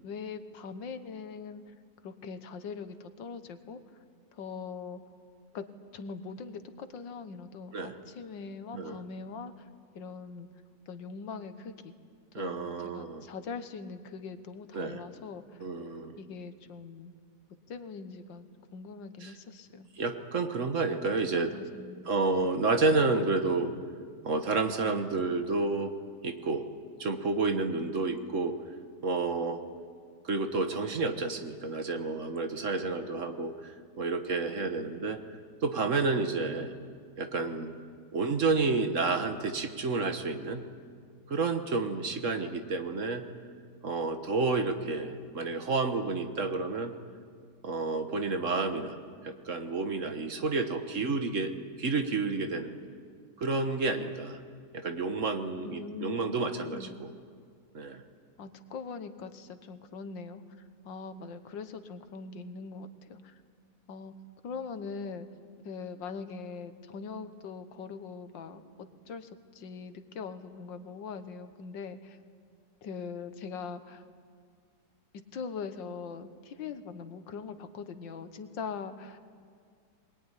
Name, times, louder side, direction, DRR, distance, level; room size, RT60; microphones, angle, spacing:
voice 1, 0.0-1.6 2.0-3.8 4.3-5.0 5.5-5.7 5.9-9.7 9.9-10.5 10.9-11.9 12.4-15.7 16.2-17.1 17.7-18.5 18.7-19.9 21.2-22.4 55.6-57.0 58.4-63.4 63.9-64.1 64.4-65.3 65.6-72.2 72.8-74.0 75.3-79.2, left 5 dB, 90° left, 10 dB, 1.9 m, -42 dB
voice 2, 12.3-13.2 14.7-15.0 15.6-16.1 19.2-19.3 20.0-21.5 22.0-23.8 24.2-25.9 26.2-26.7 27.0-28.6 29.0-29.6 30.2-35.2 35.6-36.7 37.2-37.7 38.1-40.6 41.3-43.2 43.8-46.9 47.6-49.0 49.2-52.8 53.4-54.4 54.7-57.1 57.7-58.0, right 3 dB, 45° right, 7 dB, 1.5 m, -30 dB
21.5 x 21.5 x 9.9 m, 2.1 s
omnidirectional pair, 2.0 m